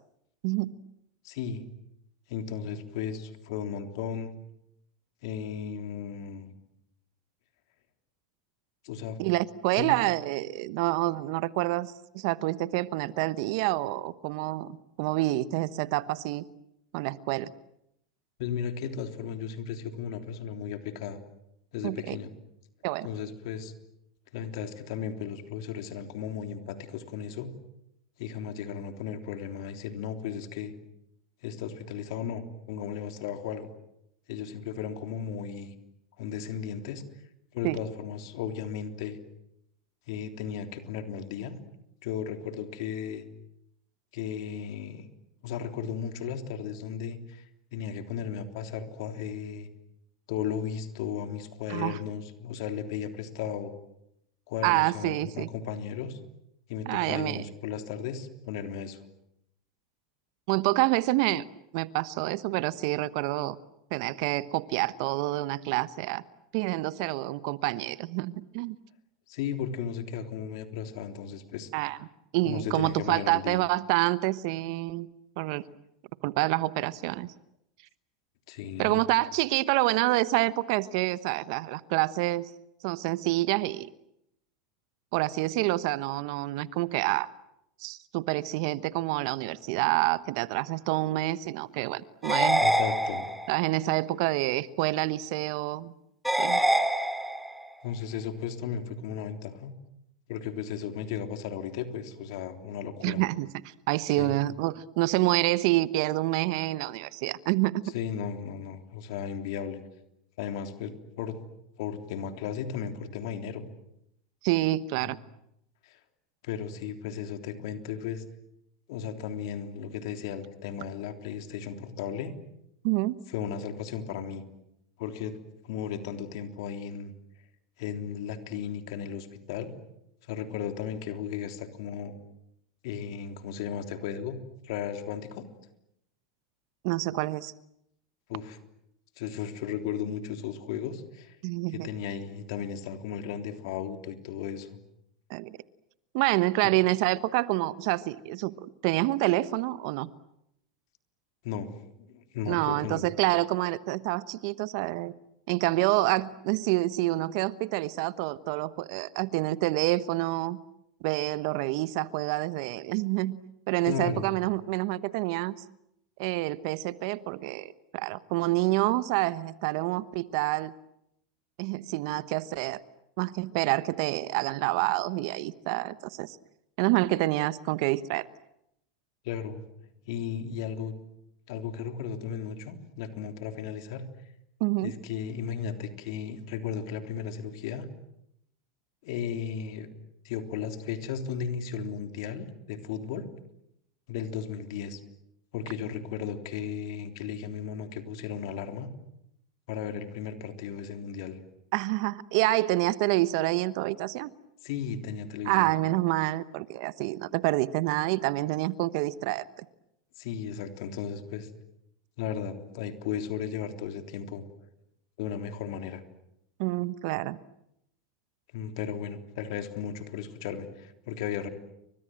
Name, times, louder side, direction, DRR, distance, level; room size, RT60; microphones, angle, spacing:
voice 1, 1.2-1.6 2.3-4.3 5.2-6.5 8.8-9.2 9.8-9.9 18.4-21.2 21.7-22.3 23.0-23.7 24.3-27.5 28.2-30.7 31.4-33.7 34.3-35.7 36.2-37.0 37.5-39.2 40.1-41.6 42.0-43.2 44.1-45.0 45.4-49.7 50.3-53.7 54.5-56.2 56.7-59.0 69.3-71.9 72.4-73.6 78.5-79.0 92.6-93.2 97.8-99.7 100.3-103.2 104.2-104.4 107.9-109.8 110.4-111.4 111.8-113.7 115.0-115.1 115.8-116.0 116.4-118.2 118.9-122.3 123.3-124.4 125.0-125.4 125.6-127.1 127.8-129.7 130.3-132.2 132.8-134.4 134.6-135.4 138.3-138.6 139.2-141.4 141.7-144.7 151.4-151.7 152.0-153.0 163.9-164.3 179.2-179.6 180.0-180.9 181.5-184.0 184.8-187.9 189.0-189.9 190.2-193.2 194.1-195.0 195.5-198.9 199.7-201.4 204.6-205.6 210.2-211.5 212.2-214.4 215.2-216.0 218.5-221.5, left 8 dB, 70° left, 6 dB, 3.4 m, -35 dB
voice 2, 9.2-16.4 16.9-17.5 21.8-22.2 22.8-23.1 37.6-37.8 51.7-52.0 54.6-55.5 56.8-57.4 60.5-61.4 61.7-63.6 63.9-66.2 66.5-68.8 71.7-72.0 72.3-75.1 75.4-75.6 76.2-77.3 78.8-82.5 82.8-83.9 85.1-87.3 87.8-92.6 93.5-95.9 96.4-96.6 103.0-103.5 103.9-107.8 114.4-115.2 122.8-123.2 136.8-137.5 141.4-141.9 145.3-145.6 146.1-150.1 152.5-155.1 155.5-160.6 161.0-163.3 163.7-165.6 166.2-170.7 171.6-172.8 173.2-176.4 176.8-178.2 184.6-184.9 201.7-204.3 205.5-209.4 216.6-217.4, right 18 dB, 65° right, 16 dB, 1.1 m, -27 dB
sound 1, 92.2-93.7 96.2-97.7, right 1 dB, 5° right, 2.7 m, -25 dB
30.0 x 25.0 x 7.7 m, 0.80 s
hypercardioid pair, 100°, 3 cm